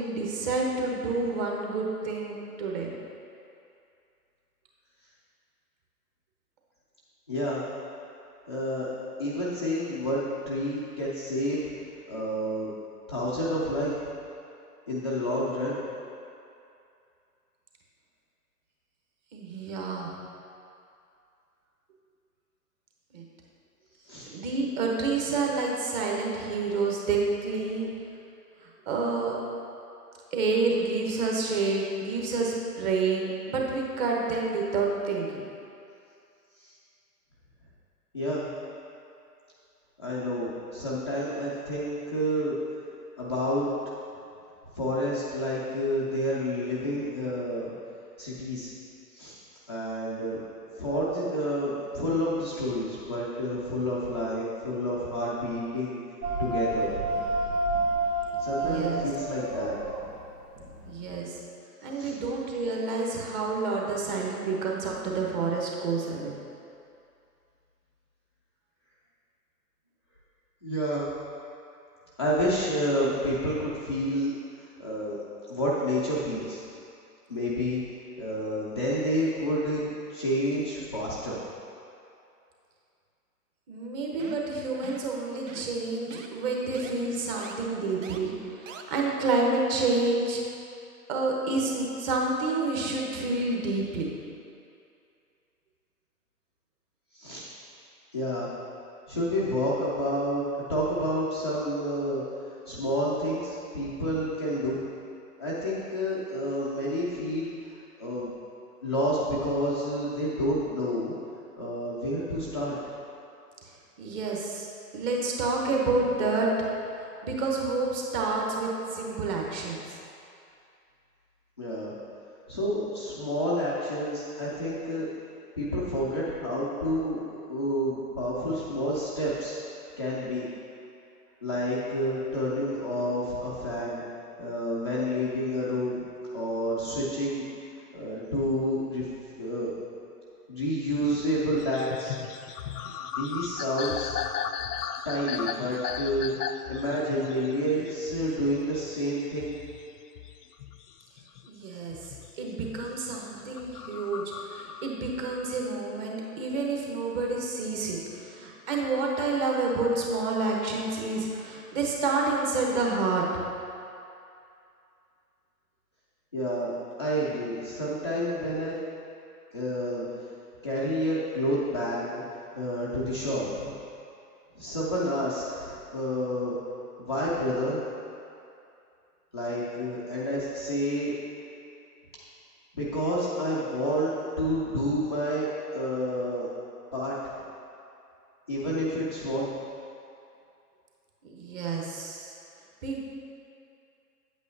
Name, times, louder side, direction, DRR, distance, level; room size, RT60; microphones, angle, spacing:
voice 1, 0.0-2.9 19.3-20.1 23.1-23.2 24.3-27.9 28.9-29.4 30.3-35.4 58.6-59.1 60.9-61.4 61.8-66.3 83.7-90.4 91.1-94.1 114.0-114.7 114.9-116.7 117.0-119.8 151.5-163.4 191.2-192.3 192.8-193.1, right 3 dB, 30° right, -1 dB, 1.0 m, -29 dB
voice 2, 7.3-7.6 8.5-8.9 9.2-11.7 12.1-12.7 13.1-13.9 14.9-15.8 24.0-24.3 36.6-36.7 38.1-38.5 40.0-42.6 43.2-43.7 44.7-47.7 48.2-48.7 49.1-49.4 49.7-50.4 50.7-56.0 56.4-56.9 58.4-59.8 61.9-62.2 70.6-71.1 72.2-74.3 74.8-75.2 75.5-76.6 77.3-77.8 78.2-79.8 80.1-81.4 97.1-97.5 98.1-98.5 99.1-102.2 102.7-104.8 105.4-107.5 108.0-108.3 108.8-111.1 111.6-112.7 121.6-121.9 122.5-125.1 125.6-127.2 127.5-129.5 129.9-130.5 131.4-134.0 134.4-136.0 136.3-137.5 137.9-139.1 139.4-139.7 140.5-142.2 143.2-144.1 145.0-146.3 146.7-149.5 166.3-166.7 167.0-168.7 169.5-170.1 170.6-172.2 172.6-173.7 174.5-176.6 177.0-177.8 179.3-181.1 182.7-186.5 186.9-187.2 188.5-189.5, equal, 20° left, -10 dB, 0.3 m, -29 dB
sound 1, 56.2-61.2, right 2 dB, 80° right, 1.9 m, -30 dB
sound 2, 84.2-84.5 84.8-85.1 85.5-85.8 86.1-86.3 86.7-86.9 87.4-87.5 88.0-88.2 88.7-88.8, right 6 dB, 50° right, 0.7 m, -42 dB
sound 3, 141.6-151.5 151.9-152.9 153.4-154.9, left 8 dB, 70° left, 0.5 m, -36 dB
8.6 x 8.2 x 2.7 m, 2.5 s
figure-of-eight pair, 125°, 48 cm